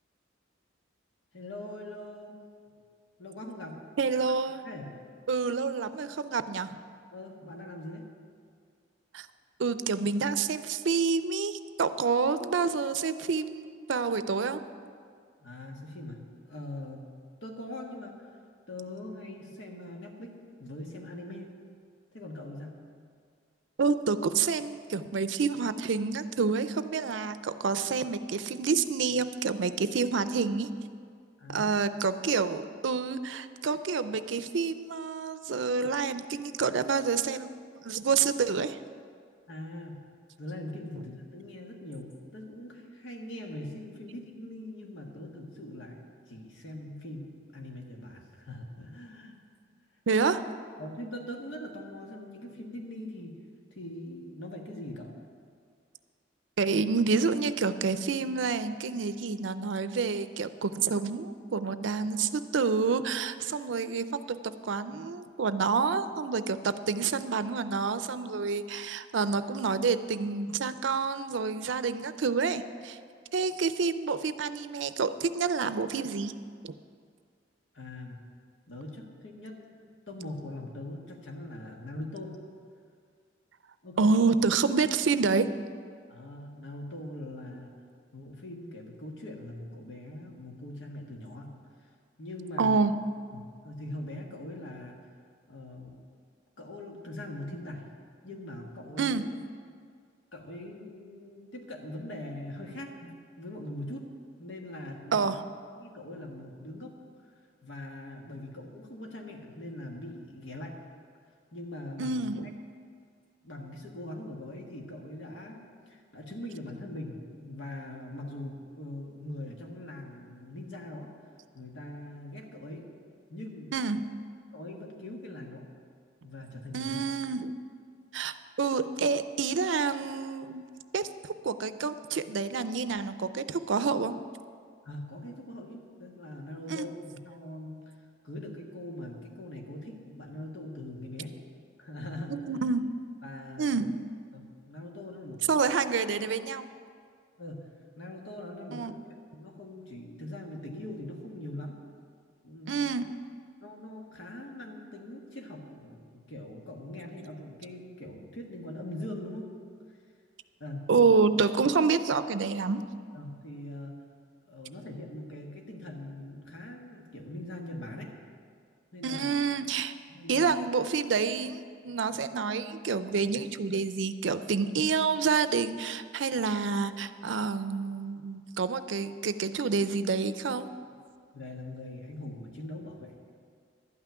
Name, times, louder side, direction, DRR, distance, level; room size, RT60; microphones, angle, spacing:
voice 1, 1.3-2.4 3.2-3.8 4.6-5.0 7.1-8.1 15.4-17.1 17.4-18.2 18.7-21.5 22.1-22.7 31.4-31.7 39.5-40.0 40.4-49.4 50.1-50.3 50.8-53.4 53.7-55.1 77.7-78.2 78.7-79.6 80.1-82.4 83.8-84.2 86.1-87.7 88.1-91.5 92.2-92.8 93.3-95.0 95.5-96.0 96.6-97.9 98.2-99.2 100.3-104.1 104.4-105.3 105.7-107.0 107.6-110.8 111.5-112.5 113.4-121.1 121.5-122.9 123.3-123.7 124.5-125.7 126.2-127.0 134.8-138.0 138.2-141.3 141.8-142.4 143.2-143.8 144.3-145.6 147.4-148.9 149.3-151.8 152.4-152.8 153.6-159.5 160.6-161.1 163.1-164.1 164.5-168.1 168.9-169.5 170.1-170.3 181.3-183.4, left 1 dB, 85° left, 1 dB, 1.7 m, -42 dB
voice 2, 4.0-4.6 5.3-6.8 9.1-9.3 9.6-14.6 23.8-30.7 31.5-37.5 37.8-38.8 50.1-50.4 56.6-73.0 73.3-76.3 76.6-76.7 84.0-85.5 92.6-92.9 99.0-99.3 105.1-105.5 112.0-112.5 123.7-124.0 126.7-127.5 128.1-131.1 131.4-134.2 136.7-136.9 142.3-142.9 143.6-144.0 145.5-146.7 148.7-148.9 152.7-153.0 160.9-162.8 169.0-170.0 170.3-180.7, right 5 dB, 80° right, 12 dB, 0.5 m, -28 dB
12.0 x 6.0 x 9.0 m, 2.1 s
head